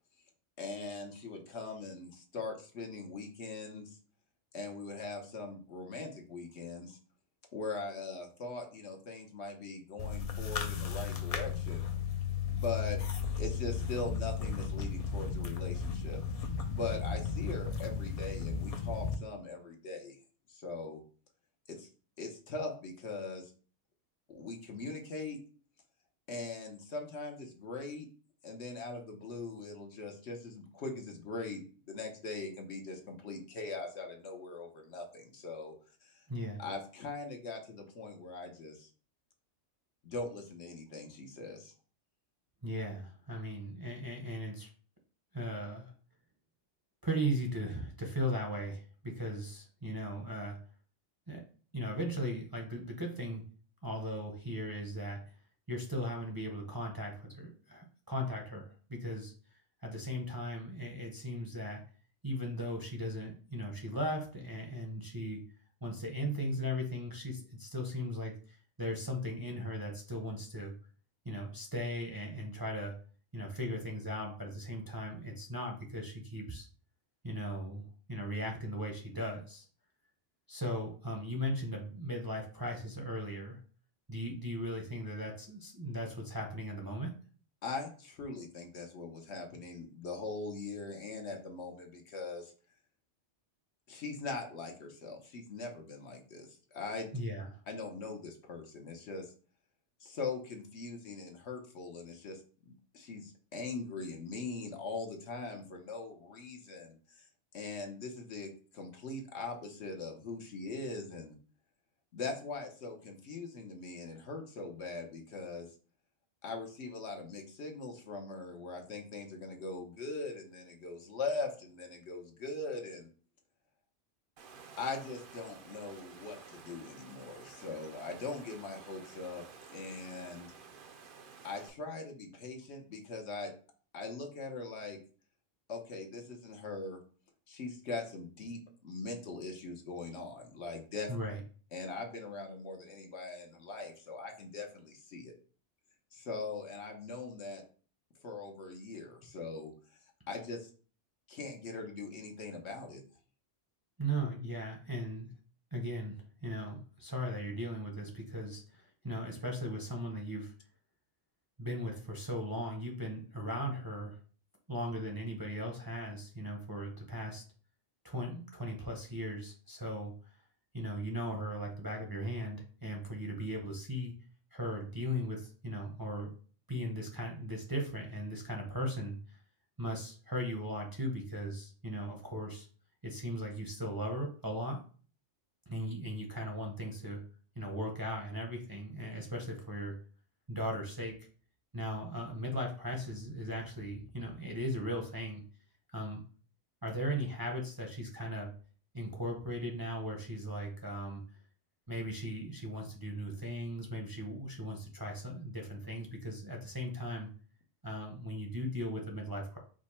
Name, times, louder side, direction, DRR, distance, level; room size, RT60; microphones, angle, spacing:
voice 1, 0.6-4.0 4.5-7.0 7.5-11.9 12.5-13.0 13.4-16.2 16.7-20.2 20.5-21.0 21.7-21.9 22.2-23.5 24.3-25.4 26.3-28.1 28.4-31.6 31.9-35.7 36.0-36.2 36.6-38.9 40.0-41.7 87.6-92.5 93.9-97.1 97.7-99.3 100.0-107.3 107.5-111.4 112.1-115.7 116.4-123.1 124.8-129.4 129.7-130.5 131.4-133.5 133.9-135.0 135.7-137.0 137.5-141.2 141.7-145.3 146.1-147.6 148.2-149.7 150.3-150.7 151.3-153.0, left 3 dB, 75° left, 3 dB, 1.1 m, -41 dB
sound 1, 10.0-19.1, left 6 dB, 55° left, 0.4 m, -35 dB
voice 2, 36.3-36.6 42.6-44.7 45.3-45.9 47.0-50.6 51.3-51.4 51.7-53.4 53.8-55.2 55.7-58.6 58.9-59.3 59.8-61.8 62.2-65.4 65.8-70.7 71.2-72.9 73.3-76.7 77.2-79.7 80.5-83.6 84.1-87.1 97.1-97.6 141.1-141.4 154.0-155.3 155.7-160.5 161.6-164.2 164.7-167.4 168.0-170.1 170.7-174.1 174.5-176.3 176.7-179.4 179.8-182.7 183.0-184.8 185.7-187.2 187.6-189.9 190.5-191.1 191.7-195.4 195.9-196.2 196.8-198.5 198.9-201.2 201.9-207.3 207.8-209.6, equal, 25° right, 0 dB, 0.6 m, -38 dB
Water, 124.4-131.7, right 5 dB, 55° right, 0.7 m, -53 dB
5.0 x 2.1 x 4.2 m, 0.40 s
omnidirectional pair, 1.2 m